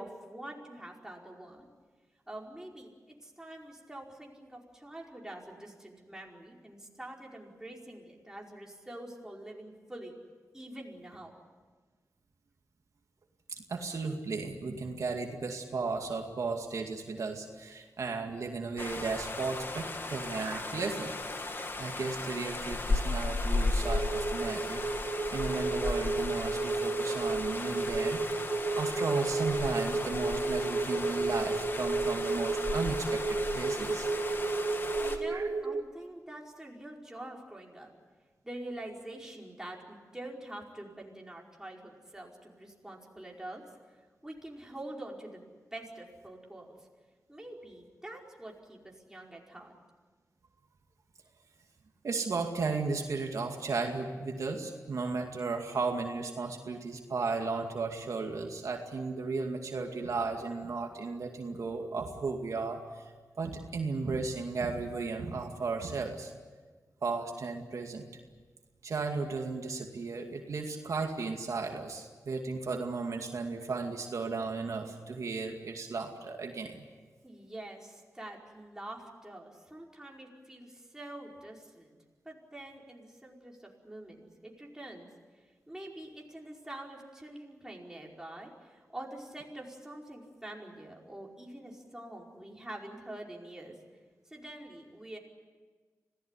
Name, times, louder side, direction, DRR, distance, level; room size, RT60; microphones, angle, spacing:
voice 1, 0.0-1.7 2.3-10.1 10.5-11.3 35.0-37.9 38.4-45.4 45.7-46.9 47.3-49.7 77.2-82.0 82.2-85.1 85.3-93.7 94.3-95.2, right 1 dB, 10° right, -1 dB, 5.0 m, -46 dB
voice 2, 13.5-21.1 21.8-28.2 28.8-34.1 35.3-35.5 52.0-63.1 63.4-66.3 67.0-68.1 68.8-76.8, right 4 dB, 70° right, 3 dB, 2.3 m, -35 dB
sound 1, 18.8-35.2, left 2 dB, 40° left, 2.3 m, -35 dB
sound 2, 23.8-35.8, right 3 dB, 40° right, 0.8 m, -32 dB
26.0 x 17.5 x 9.9 m, 1.4 s
wide cardioid pair, 95°, 6 cm